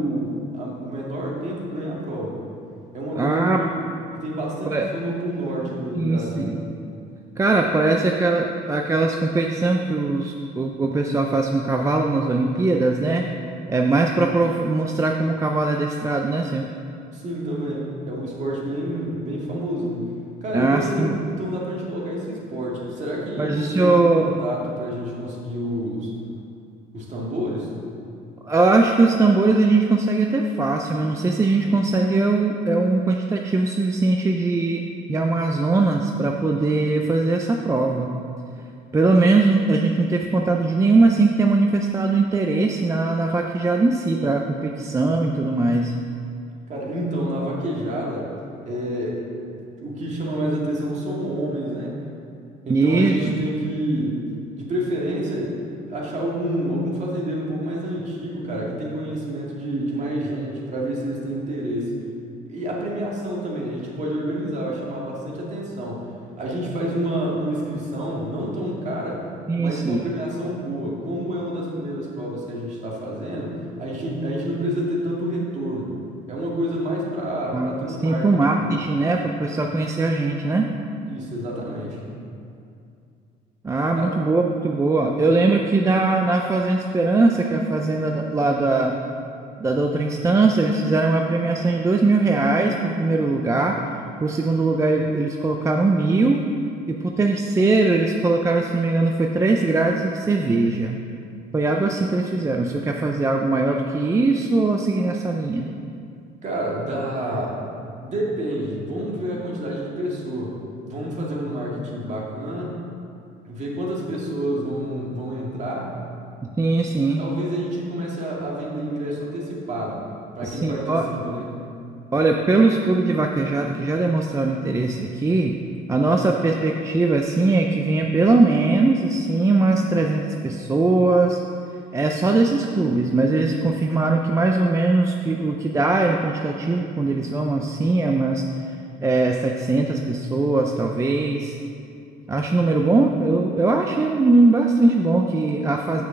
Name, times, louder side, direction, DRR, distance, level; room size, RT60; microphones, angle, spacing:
voice 1, 0.0-2.4 2.9-3.8 4.1-6.6 17.1-26.1 26.9-27.7 46.7-48.3 48.7-49.2 49.5-52.0 52.7-54.3 54.6-61.9 62.5-66.1 66.4-69.2 69.6-76.0 76.3-78.3 78.6-78.8 81.1-82.0 83.9-84.1 106.4-107.6 108.0-112.7 113.4-115.9 117.2-120.0 120.4-121.7, right 1 dB, 45° right, -3 dB, 2.1 m, -28 dB
voice 2, 3.2-3.6 4.7-4.9 5.9-6.6 7.4-13.3 13.7-16.6 20.5-21.1 23.4-24.3 28.4-34.8 35.1-38.1 38.9-45.9 52.7-53.1 69.5-70.0 77.5-77.7 78.0-80.7 83.6-89.0 89.6-93.8 94.2-96.4 96.9-101.0 101.5-105.7 116.6-117.2 120.4-121.1 122.1-125.6 125.9-131.4 131.9-138.4 139.0-141.6 142.3-146.0, right 3 dB, 20° right, 2 dB, 0.4 m, -20 dB
6.3 x 6.2 x 6.6 m, 2.5 s
cardioid pair, 110°, 17 cm